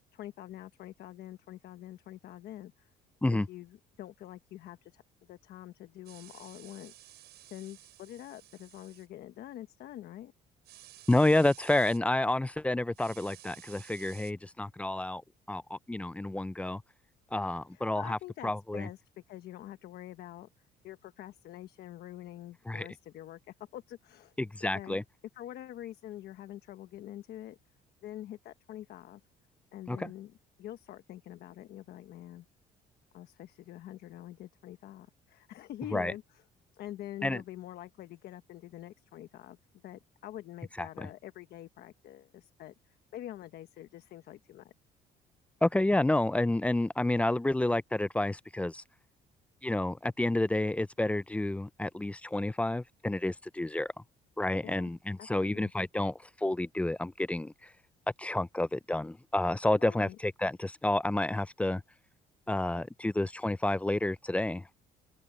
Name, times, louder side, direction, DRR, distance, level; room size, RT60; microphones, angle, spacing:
voice 1, 0.1-2.9 3.3-5.0 5.3-6.9 7.5-10.3 17.7-19.0 19.3-20.5 20.8-24.3 24.6-25.0 25.3-27.6 28.0-29.2 29.7-30.3 30.6-32.4 33.1-36.4 36.7-39.6 39.8-44.7 54.6-54.9 55.2-55.7 59.8-60.2, left 13 dB, 70° left, 1.2 m, -46 dB
sound 1, 6.1-9.1 10.6-12.0 12.9-14.3, right 14 dB, 75° right, 6.0 m, -54 dB
voice 2, 11.1-15.2 15.5-16.8 17.3-18.2 18.4-18.9 22.7-22.9 24.4-25.0 29.9-30.1 35.9-36.1 37.2-37.4 40.8-41.1 45.6-48.8 49.6-53.9 54.4-57.5 58.2-61.8 62.5-64.7, left 1 dB, 5° left, 0.4 m, -29 dB
open air
cardioid pair, 110°, 17 cm